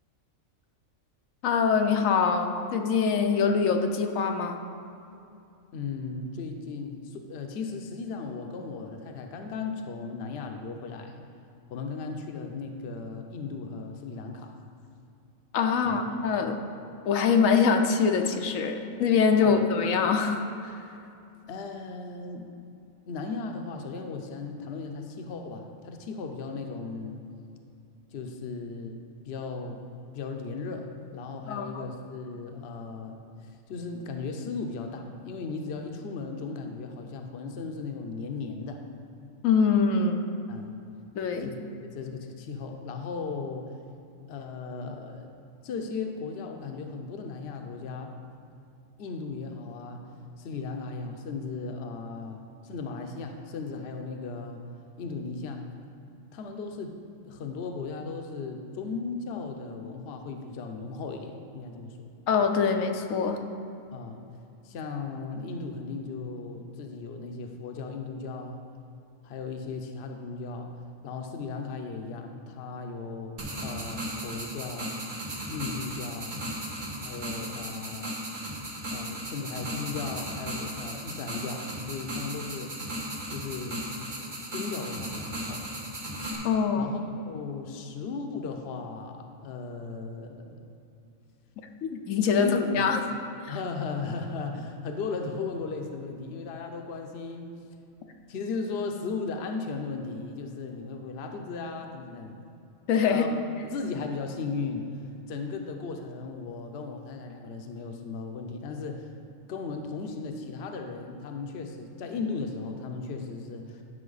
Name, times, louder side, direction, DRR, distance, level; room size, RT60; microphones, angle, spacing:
voice 1, 1.4-4.6 15.5-16.5 17.1-20.8 31.5-31.9 39.4-40.3 41.1-41.5 62.3-63.4 86.4-86.9 91.8-92.5 92.7-93.0 93.4-93.5 102.9-103.2, left 5 dB, 85° left, 5 dB, 1.1 m, -24 dB
voice 2, 5.7-11.2 11.7-14.5 15.8-16.1 19.4-19.6 21.5-22.5 23.1-27.2 28.1-29.0 29.2-29.8 30.1-38.8 40.5-40.7 41.4-43.8 44.3-45.3 45.6-48.1 49.0-50.0 50.4-54.6 55.0-55.6 56.3-57.0 57.2-62.1 63.9-64.2 64.6-68.6 69.2-70.7 71.0-74.9 75.5-76.4 77.0-78.2 78.9-83.0 83.3-83.9 84.5-85.6 86.7-87.0 87.2-90.7 92.4-92.9 93.5-97.5 98.3-102.4 103.1-103.3 103.6-104.8 105.3-109.1 109.5-113.8, left 4 dB, 60° left, 4 dB, 0.9 m, -36 dB
sound 1, 73.4-86.4, right 1 dB, 70° right, 2.0 m, -36 dB
11.0 x 5.7 x 4.0 m, 2.7 s
omnidirectional pair, 1.4 m